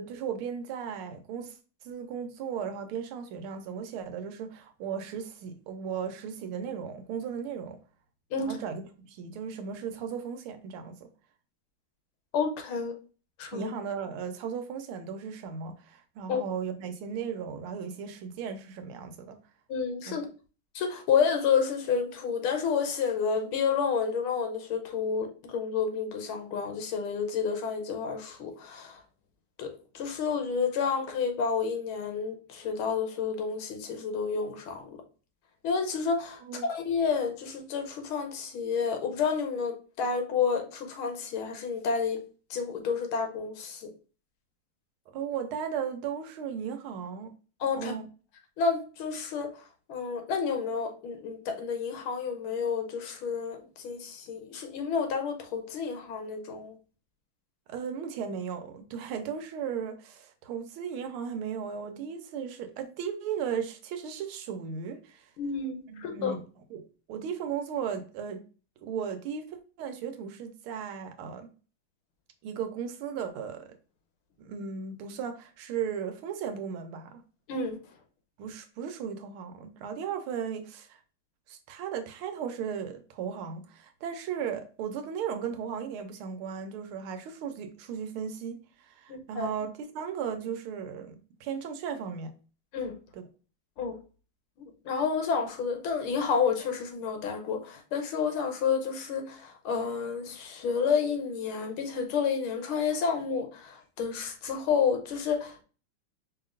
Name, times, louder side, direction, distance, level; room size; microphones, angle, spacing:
voice 1, 0.0-1.6 1.8-7.8 8.4-11.1 13.5-19.4 20.1-20.2 36.4-36.7 45.1-47.3 47.8-48.1 57.7-65.3 65.9-66.4 66.7-68.5 68.8-71.5 72.4-73.7 74.4-77.2 78.4-81.0 81.5-92.3 93.1-93.2, right 7 dB, 85° right, 1.6 m, -36 dB
voice 2, 12.3-13.0 13.4-13.7 16.3-16.4 19.7-20.2 20.7-29.0 29.6-35.0 35.6-42.2 42.5-43.9 47.6-47.9 48.6-49.6 49.9-56.8 65.4-66.3 77.5-77.8 89.1-89.5 92.7-92.9 93.8-94.0 94.8-105.6, left 6 dB, 90° left, 1.7 m, -30 dB
5.0 x 2.9 x 2.4 m
omnidirectional pair, 2.3 m